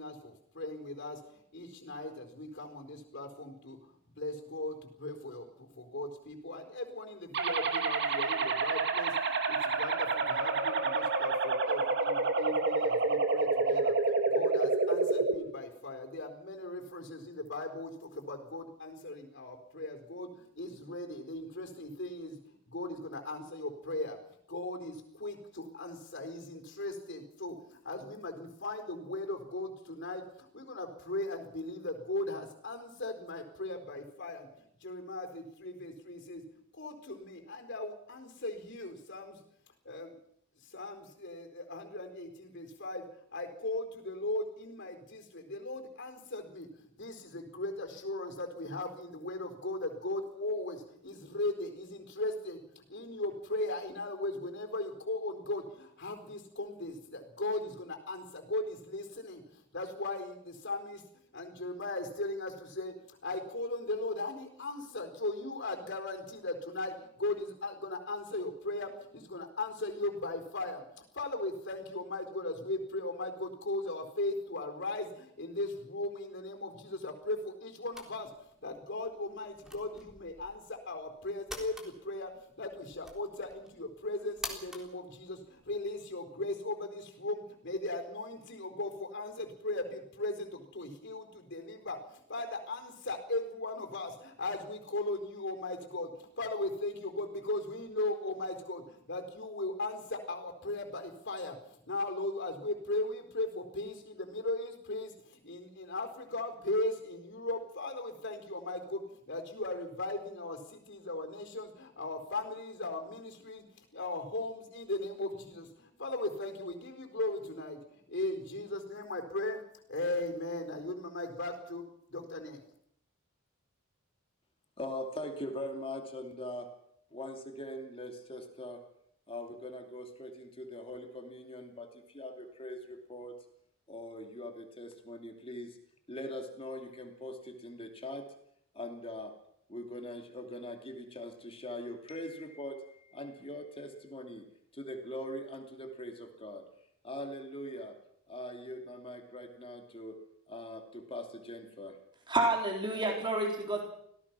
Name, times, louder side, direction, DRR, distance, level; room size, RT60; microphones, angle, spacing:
voice 1, 0.0-24.2 24.5-36.4 36.7-39.4 39.8-40.1 40.6-43.0 43.3-61.0 61.3-62.9 63.2-119.6 119.9-122.6, left 2 dB, 60° left, 4 dB, 4.3 m, -38 dB
sound 1, 7.3-15.3, right 3 dB, 55° right, 2.2 m, -29 dB
sound 2, 77.9-86.0, equal, 5° right, 3.7 m, -48 dB
voice 2, 124.8-126.7 127.1-128.8 129.3-133.4 133.9-135.8 136.1-138.3 138.7-139.3 139.7-144.4 144.7-146.6 147.0-148.0 148.3-150.2 150.5-152.0, left 1 dB, 25° left, 4 dB, 2.7 m, -42 dB
voice 3, 152.3-153.8, right 2 dB, 25° right, 2 dB, 3.9 m, -29 dB
26.0 x 17.0 x 6.1 m, 0.70 s
head